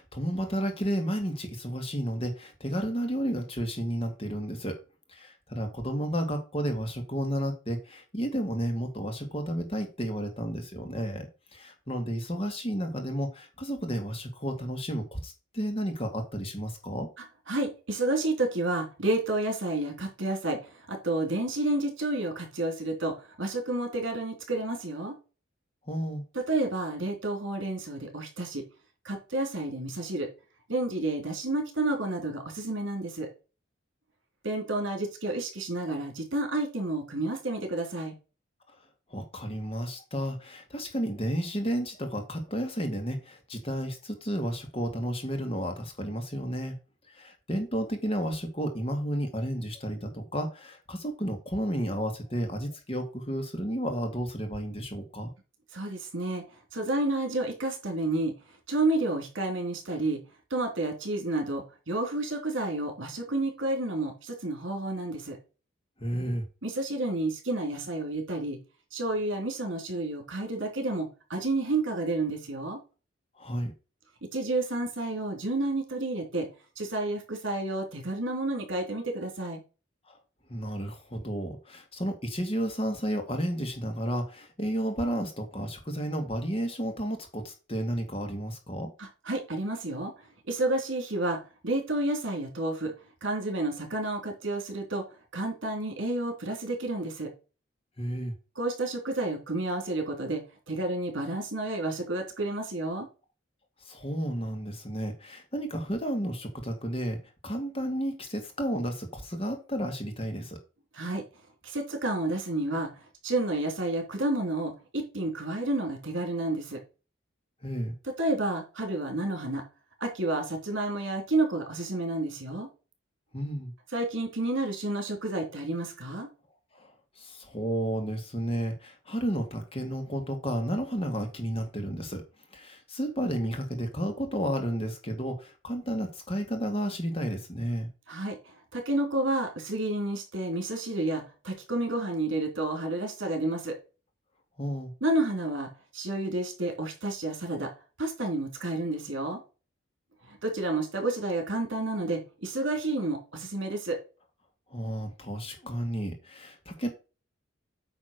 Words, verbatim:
共働きで毎日忙しいので、手軽な料理が中心になっているんです。ただ子供が学校で和食を習って、家でもね、もっと和食を食べたいって言われたんですよね。なので、忙しい中でも家族で和食を楽しむコツって何かあったりしますか？はい。忙しい時は、冷凍野菜やカット野菜、あと電子レンジ調理を活用すると和食も手軽に作れますよ。ほう。例えば、冷凍ほうれん草でおひたし、カット野菜で味噌汁、レンジでだし巻き卵などがおすすめなんです。伝統の味付けを意識しながら時短アイテムを組み合わせてみてください。わかりました。確かに電子レンジとかカット野菜でね、時短しつつ和食を楽しめるのは助かりますよね。伝統的な和食を今風にアレンジしたりだとか、家族の好みに合わせて味付けを工夫するにはどうすればいいんでしょうか？そうですね。素材の味を生かすために調味料を控えめにしたり、トマトやチーズなど洋風食材を和食に加えるのも一つの方法なんです。へえ。味噌汁に好きな野菜を入れたり、醤油や味噌の種類を変えるだけでも味に変化が出るんですよ。はい。一汁三菜を柔軟に取り入れて、主菜や副菜を手軽なものに変えてみてください。なるほど。その一汁三菜をアレンジしながら、栄養バランスとか食材のバリエーションを保つコツって何かありますか？あ、はい、ありますよ。忙しい日は冷凍野菜や豆腐、缶詰の魚を活用すると簡単に栄養をプラスできるんです。へえ。こうした食材を組み合わせることで手軽にバランスの良い和食が作れますよ。そうなんですね。何か普段の食卓で簡単に季節感を出すコツがあったら知りたいです。はい。季節感を出すには、旬の野菜や果物を一品加えるのが手軽なんです。ええ。例えば、春は菜の花、秋はさつまいもやきのこがおすすめなんですよ。うん。最近気になる旬の食材ってありますか？そうですね。春のタケノコとか菜の花が気になってるんです。スーパーで見かけて買うことはあるんですけど、簡単な使い方が知りたいですね。はい。タケノコは薄切りにして味噌汁や炊き込みご飯に入れると春らしさが出ます。おう。菜の花は塩茹でしておひたしやサラダ、パスタにも使えるんですよ。どちらも下ごしらえが簡単なので、忙しいにもおすすめです。ああ、確かに。タケ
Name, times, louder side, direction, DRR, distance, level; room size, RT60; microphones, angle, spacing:
voice 1, 0.0-4.8 5.1-17.1 25.9-26.2 38.7-38.8 39.1-46.8 47.1-55.3 66.0-66.4 73.4-73.7 80.1-80.2 80.5-88.9 98.0-98.3 103.8-107.2 107.4-110.6 117.6-117.9 123.3-123.7 126.7-132.2 132.5-137.9 144.6-144.9 154.7-156.9, equal, 30° left, 4 dB, 1.9 m, -32 dB
voice 2, 17.5-25.1 26.3-28.6 29.0-30.3 30.7-33.3 34.4-38.1 55.7-56.4 56.7-58.3 58.7-60.2 60.5-65.4 66.6-68.6 68.9-72.8 74.3-76.5 76.8-79.6 89.0-90.1 90.5-91.4 91.6-92.9 93.2-95.0 95.3-97.3 98.6-103.1 110.9-111.2 111.6-112.9 113.2-116.8 118.0-119.6 120.0-122.7 123.9-126.3 138.1-143.8 145.0-147.7 148.0-149.4 150.2-154.0, right 2 dB, 70° right, 4 dB, 2.9 m, -30 dB
8.9 x 3.4 x 6.5 m, 0.32 s
head